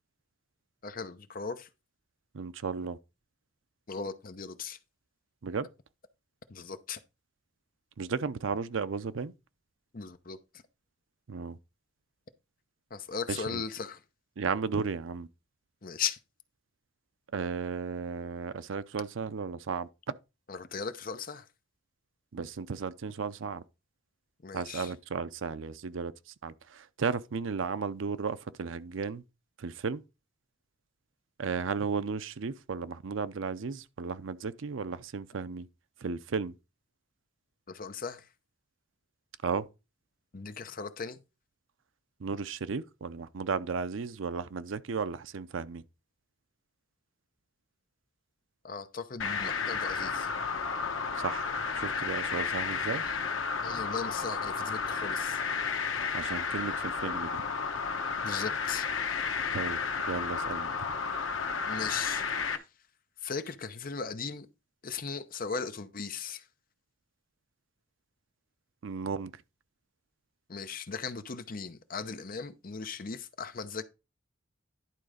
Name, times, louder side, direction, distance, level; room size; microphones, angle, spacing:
voice 1, 0.8-1.7 3.9-4.8 6.5-7.0 9.9-10.4 12.9-14.0 15.8-16.2 20.5-21.4 24.4-24.9 37.7-38.3 40.3-41.2 48.6-50.3 52.9-53.0 53.6-55.4 58.2-58.9 61.6-62.3 63.2-64.5 64.8-66.5 70.5-73.8, left 5 dB, 45° left, 0.7 m, -37 dB
voice 2, 2.3-3.0 5.4-5.7 8.0-9.3 11.3-11.6 13.3-13.6 14.4-15.3 17.3-20.2 22.3-23.6 24.5-29.2 29.6-30.0 31.4-35.7 36.0-36.5 39.4-39.7 42.2-45.8 51.2-53.0 56.1-57.4 59.5-59.8 60.1-60.9 68.8-69.3, right 5 dB, 80° right, 0.5 m, -34 dB
sound 1, 49.2-62.6, left 5 dB, 85° left, 1.0 m, -32 dB
11.0 x 3.9 x 5.0 m
head